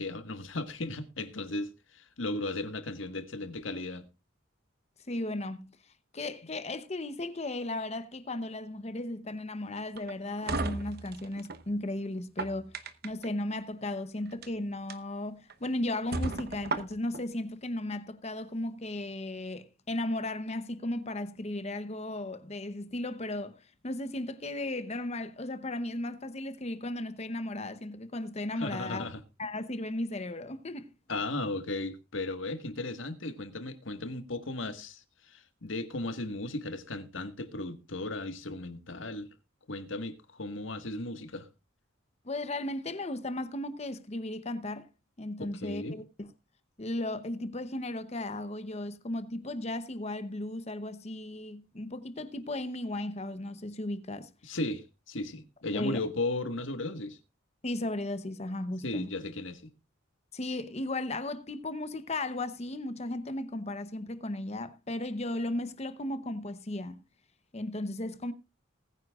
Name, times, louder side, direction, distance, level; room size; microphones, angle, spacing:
voice 1, 0.0-4.1 28.5-29.2 31.1-39.3 39.7-41.5 45.4-46.0 54.4-57.2 58.8-59.7, left 2 dB, 70° left, 1.6 m, -36 dB
voice 2, 5.1-5.7 6.1-29.0 29.4-30.9 42.2-44.9 45.2-46.3 46.8-54.3 55.7-56.0 57.6-59.1 60.3-67.0 67.5-68.3, left 1 dB, 30° left, 0.8 m, -35 dB
sound 1, 9.9-11.6 12.2-13.3 14.3-14.5 14.9-15.0 15.5-15.6 16.1-17.2, right 3 dB, 50° right, 1.0 m, -35 dB
19.5 x 9.7 x 2.4 m
head